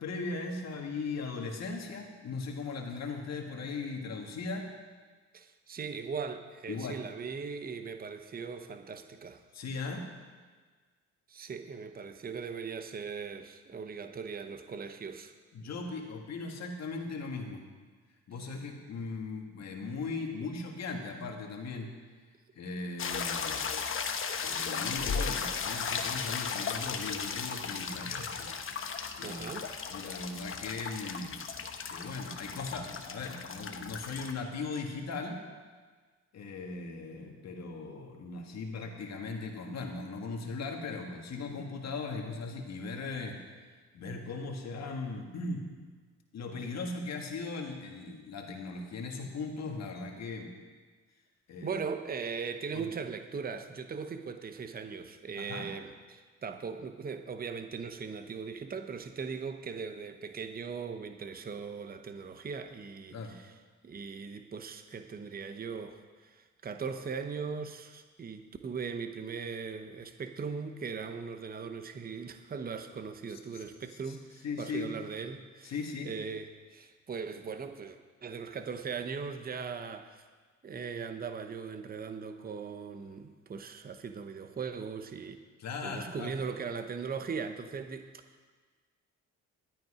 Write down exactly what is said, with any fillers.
Previa a esa vi adolescencia, no sé cómo la tendrán ustedes por ahí traducida. Sí, igual, eh, igual. Sí, la vi y me pareció fantástica. ¿Sí, ah? ¿eh? Sí, me pareció que debería ser obligatoria en los colegios. Yo opino exactamente lo mismo. Vos sabés que mmm, muy, muy choqueante aparte también. Eh, La verdad que, que bueno, hay cosas, a ver, no, no soy un nativo digital, eh, pero nací prácticamente con, bueno, no con un celular, pero sí con computadoras y cosas así, y ver, eh, ver cómo se han, lo peligroso que ha sido el, el, la tecnología en esos puntos, la verdad que... Eh, bueno, eh, tiene muchas lecturas. Yo tengo cincuenta y seis años. Eh, tampoco, obviamente no soy nativo digital, pero sí te digo que desde pequeño me interesó la tecnología y, ah. y pues que tendría yo catorce años y tuve mi primer Spectrum, que era un ordenador, no sé si lo has conocido tú, el Spectrum, sí, ¿has oído sí. hablar de él? Sí, sí. Eh, pues bueno, pues desde los catorce años ya... Eh, andaba yo enredando con, pues, haciendo videojuegos y claro, descubriendo claro. lo que era la tecnología. Entonces,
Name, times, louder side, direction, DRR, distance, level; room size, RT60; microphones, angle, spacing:
voice 1, 0.0-4.7 6.7-7.0 9.5-10.1 15.5-17.6 18.3-21.9 22.6-23.6 24.4-28.5 29.2-29.6 29.9-31.4 31.9-35.4 36.3-43.4 43.9-45.7 46.3-50.5 51.5-51.8 52.7-52.9 55.4-55.7 63.1-63.3 73.5-73.6 74.1-74.2 74.4-74.9 75.6-76.1 85.6-86.4, left 3 dB, 60° left, 2 dB, 1.9 m, -38 dB
voice 2, 5.3-9.4 11.3-15.3 20.3-20.4 27.8-28.0 29.2-29.7 51.6-63.5 63.8-75.7 76.0-80.2 80.6-85.4 85.8-88.1, right 5 dB, 30° right, 8 dB, 0.8 m, -39 dB
sound 1, 23.0-34.3, left 6 dB, 45° left, 0.9 m, -36 dB
12.0 x 9.4 x 4.9 m, 1.4 s
cardioid pair, 90°, 30 cm